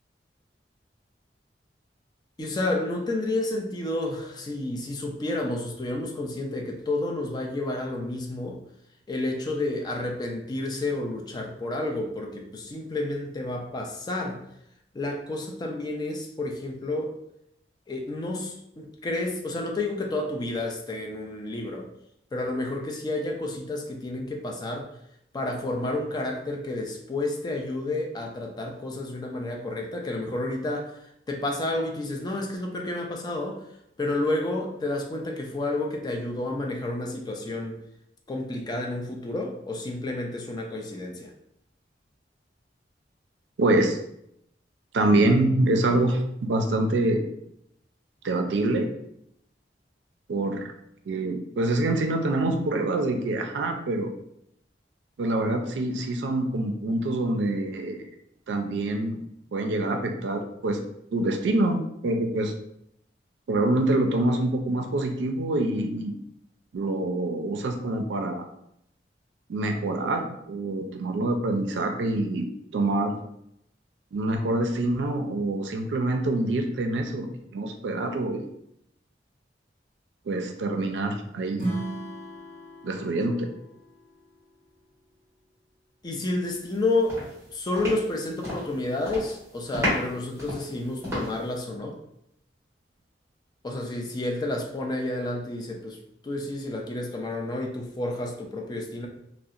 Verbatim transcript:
Y o sea, no tendría sentido si, si supiéramos o estuviéramos conscientes de que todo nos va a llevar a lo mismo el hecho de arrepentirse o luchar por algo, porque pues simplemente va a pasar. La cosa también es, por ejemplo, eh, no s- crees, o sea, no te digo que toda tu vida esté en un libro, pero a lo mejor que sí haya cositas que tienen que pasar para formar un carácter que después te ayude a tratar cosas de una manera correcta, que a lo mejor ahorita te pasa algo y te dices, no, es que es lo peor que me ha pasado, pero luego te das cuenta que fue algo que te ayudó a manejar una situación complicada en un futuro o simplemente es una coincidencia. Pues también es algo bastante debatible porque pues es que en sí no tenemos pruebas de que, ajá, pero pues la verdad sí, sí son como puntos donde también pueden llegar a afectar pues tu destino, porque pues probablemente lo tomas un poco más positivo y, y lo usas como para mejorar o tomarlo de aprendizaje y tomar un mejor destino o simplemente hundirte en eso y no superarlo y pues terminar ahí destruyéndote. Y si el destino solo nos presenta oportunidades, o sea, pero nosotros decidimos tomarlas o no. O sea, si, si él te las pone ahí adelante y dice, pues tú decides si la quieres tomar o no y tú forjas tu propio destino.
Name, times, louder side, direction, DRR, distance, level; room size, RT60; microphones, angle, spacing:
voice 1, 2.4-8.6 9.1-14.4 14.9-17.2 17.9-21.9 22.3-24.9 25.3-31.0 31.3-33.6 34.0-37.8 38.3-41.3 86.0-87.2 87.5-91.9 93.6-96.0 96.2-99.1, left 2 dB, 25° left, 1 dB, 0.3 m, -30 dB
voice 2, 43.6-44.0 44.9-47.2 48.2-48.9 50.3-50.7 51.1-54.1 55.2-58.0 58.5-59.2 59.5-60.8 61.1-62.5 63.5-66.2 66.7-68.5 69.5-73.2 74.1-78.5 80.3-81.7 82.8-83.5, right 2 dB, 80° right, 4 dB, 0.4 m, -25 dB
Acoustic guitar / Strum, 81.6-84.8, right 2 dB, 80° left, 0.8 m, -36 dB
sound 1, 86.6-86.8 87.1-88.7 89.0-89.4 89.7-91.6, left 1 dB, 15° right, 1.2 m, -31 dB
2.7 x 2.1 x 2.4 m, 0.76 s
head